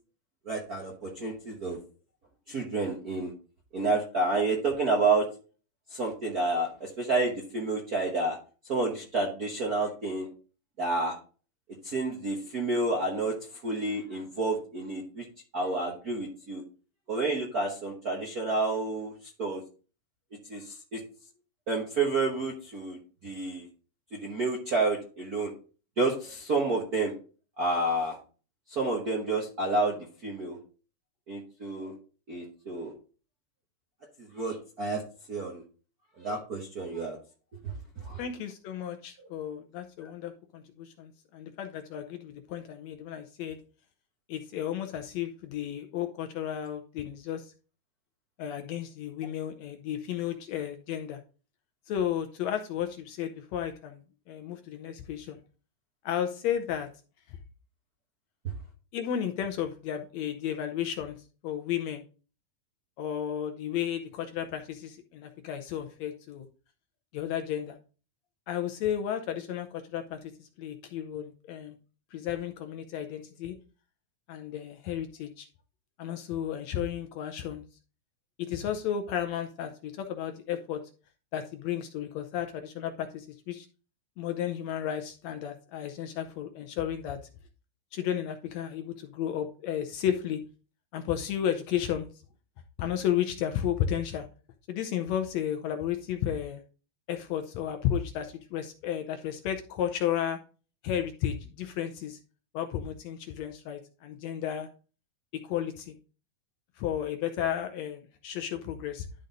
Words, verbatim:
right, and opportunities of children in in Africa. And you're talking about something that, especially the female child, that some of these traditional things that it seems the female are not fully involved in it, which I will agree with you. But when you look at some traditional stores, it is it's um, favorable to the to the male child alone. Just some of them are some of them just allow the female into it. So that is what I have to say on, on that question you asked. Thank you so much for that's your wonderful contributions and the fact that you agreed with the point I made when I said it's uh, almost as if the whole cultural thing is just uh, against the women, uh, the female uh, gender. So to add to what you've said before I can uh, move to the next question, I'll say that even in terms of the, uh, the evaluations for women or the way the cultural practices in Africa is so unfair to the other gender, I would say while traditional cultural practices play a key role in preserving community identity and uh, heritage and also ensuring cohesions, it is also paramount that we talk about the effort that it brings to reconcile traditional practices which modern human rights standards are essential for ensuring that children in Africa are able to grow up uh, safely and pursue education and also reach their full potential. So this involves a collaborative uh, efforts or approach that it res- uh, that respect cultural heritage differences while promoting children's rights and gender equality for a better uh, social progress.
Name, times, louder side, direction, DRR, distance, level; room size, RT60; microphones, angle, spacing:
voice 1, 0.4-1.8 2.5-3.3 3.7-5.3 5.9-8.4 8.6-10.3 10.8-11.2 11.8-13.4 13.6-15.2 15.5-16.6 17.1-19.6 20.5-21.0 21.7-23.7 24.1-25.5 26.0-27.1 27.6-28.2 28.7-30.0 30.2-30.6 31.3-32.0 32.3-32.9 34.2-35.0 35.3-35.6 36.2-37.2 37.6-38.2, right 3 dB, 55° right, -1 dB, 1.0 m, -29 dB
voice 2, 38.2-43.6 44.3-47.5 48.4-51.2 51.9-54.0 54.3-55.4 56.0-56.9 57.3-57.4 58.9-62.0 63.0-66.5 67.1-67.8 68.5-71.7 72.1-73.6 74.3-75.5 76.0-77.6 78.4-80.8 81.3-83.7 84.2-87.2 87.9-90.4 90.9-92.1 92.8-94.3 94.7-96.6 97.1-100.4 100.8-102.2 102.5-104.7 105.4-106.0 106.8-109.1, left 10 dB, 75° left, 6 dB, 1.7 m, -33 dB
11.5 x 3.9 x 3.9 m, 0.37 s
omnidirectional pair, 3.6 m